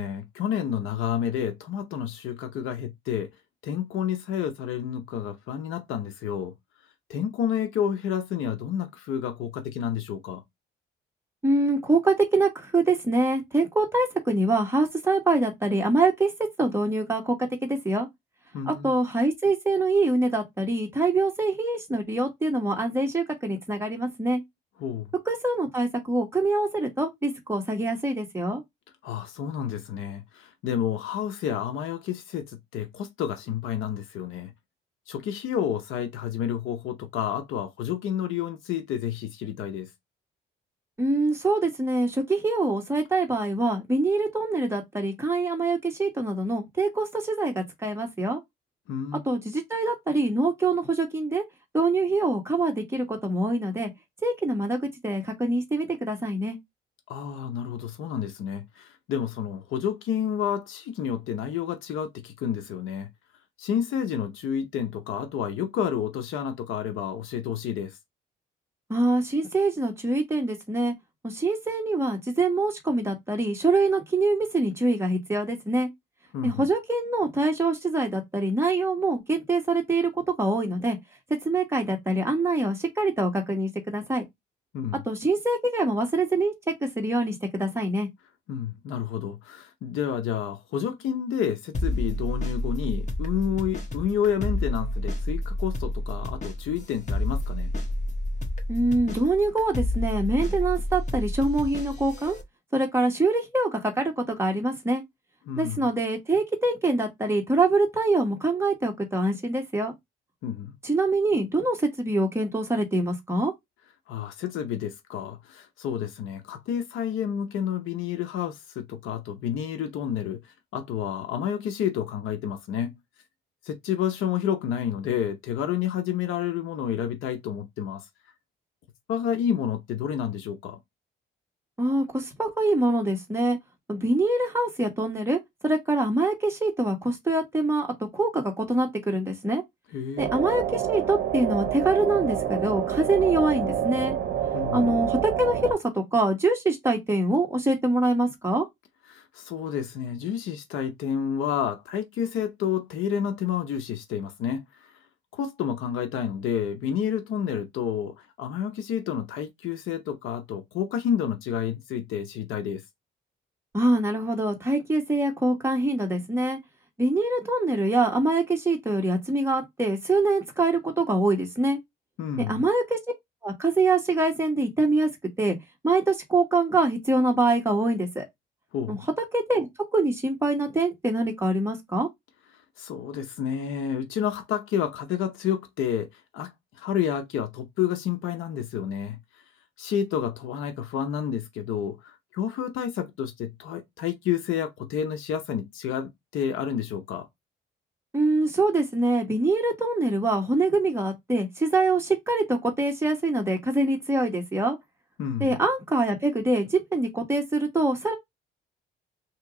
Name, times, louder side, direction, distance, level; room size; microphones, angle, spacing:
voice 1, 0.0-3.3 3.6-6.5 7.1-10.4 18.5-18.9 24.8-25.1 29.0-34.5 35.1-39.9 48.9-49.2 57.1-63.1 63.6-68.0 76.3-76.7 84.7-85.0 88.5-97.7 105.5-105.9 110.4-110.7 114.1-120.4 120.7-123.0 123.6-128.1 129.1-130.8 139.9-140.3 144.5-144.9 149.1-154.9 155.3-162.8 172.2-172.6 178.7-179.0 182.8-186.5 186.8-189.2 189.8-197.3 205.2-205.6, left 9 dB, 85° left, 0.7 m, -30 dB
voice 2, 11.4-16.3 16.6-18.1 18.7-24.4 25.3-28.6 41.0-48.4 49.3-51.4 51.7-53.9 54.2-56.6 68.9-70.9 71.2-75.9 76.4-81.0 81.4-84.2 85.1-86.5 86.8-88.1 98.7-102.4 102.7-105.0 105.6-109.9 110.8-113.5 131.8-133.6 133.9-137.9 138.1-139.6 140.2-144.2 144.7-148.7 163.7-166.6 167.0-171.8 172.5-173.0 173.4-175.1 175.4-175.6 175.8-178.2 178.9-179.0 179.3-179.7 179.9-182.1 198.1-204.8 205.4-208.1, right 2 dB, 15° right, 1.4 m, -24 dB
sound 1, 91.7-102.4, left 1 dB, 35° left, 1.2 m, -30 dB
sound 2, 140.2-145.7, right 10 dB, 60° right, 0.8 m, -28 dB
3.0 x 2.7 x 3.5 m
cardioid pair, 90°, 20 cm